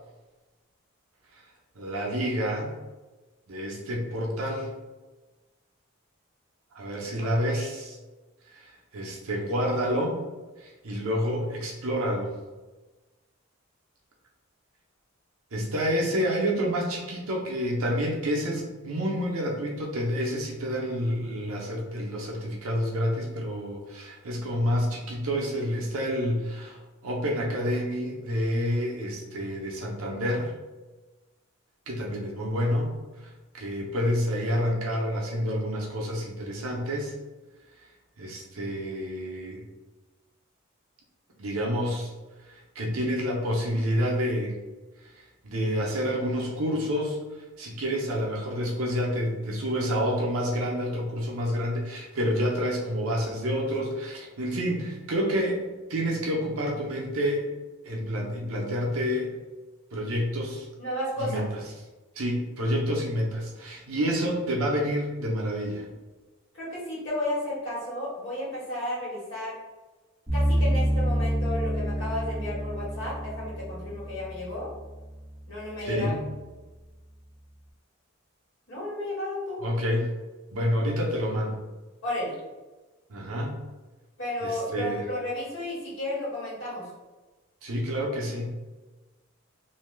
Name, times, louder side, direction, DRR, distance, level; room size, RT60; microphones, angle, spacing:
voice 1, 1.8-2.7 3.5-4.7 6.7-8.0 8.5-10.2 10.6-12.3 15.5-30.5 31.9-32.9 33.2-37.1 38.2-39.6 41.4-42.1 42.4-44.6 45.0-57.5 57.8-59.4 59.9-60.7 61.2-61.4 62.1-65.9 75.9-76.2 79.6-80.1 80.5-81.6 83.1-83.5 84.4-85.0 87.6-88.5, equal, 85° right, -1 dB, 0.7 m, -28 dB
voice 2, 60.8-61.5 66.5-69.5 70.3-74.7 75.5-76.1 78.7-79.6 82.0-82.3 84.2-86.9, left 1 dB, 60° left, -7 dB, 1.4 m, -33 dB
sound 1, 70.3-75.4, right 1 dB, ahead, 0.9 m, -28 dB
2.7 x 2.2 x 3.2 m, 1.2 s
head